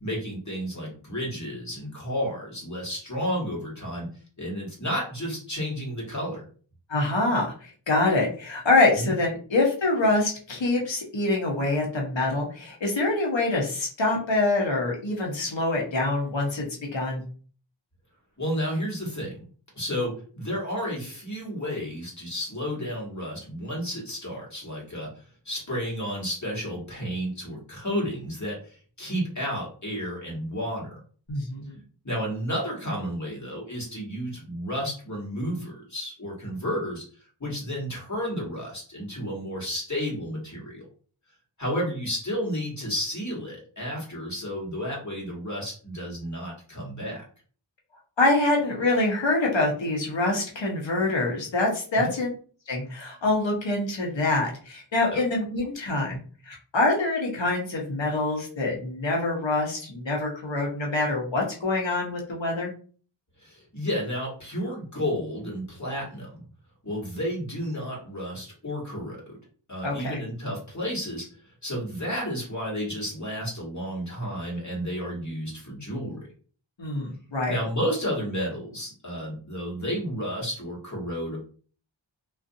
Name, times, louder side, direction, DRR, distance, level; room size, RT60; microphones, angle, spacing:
voice 1, 0.0-4.1 4.4-6.5 8.9-9.1 18.4-19.3 19.8-31.0 32.0-37.0 37.4-40.8 41.6-47.2 51.9-52.1 55.1-55.2 63.4-66.4 66.8-69.4 69.7-71.2 71.6-76.2 77.5-81.4, equal, 40° left, -4 dB, 1.4 m, -32 dB
voice 2, 6.9-17.2 31.3-31.8 48.2-52.3 52.7-56.2 56.4-62.7 69.8-70.2 76.8-77.6, left 2 dB, 75° left, -1 dB, 1.0 m, -25 dB
2.5 x 2.4 x 2.6 m, 0.42 s
wide cardioid pair, 40°, 46 cm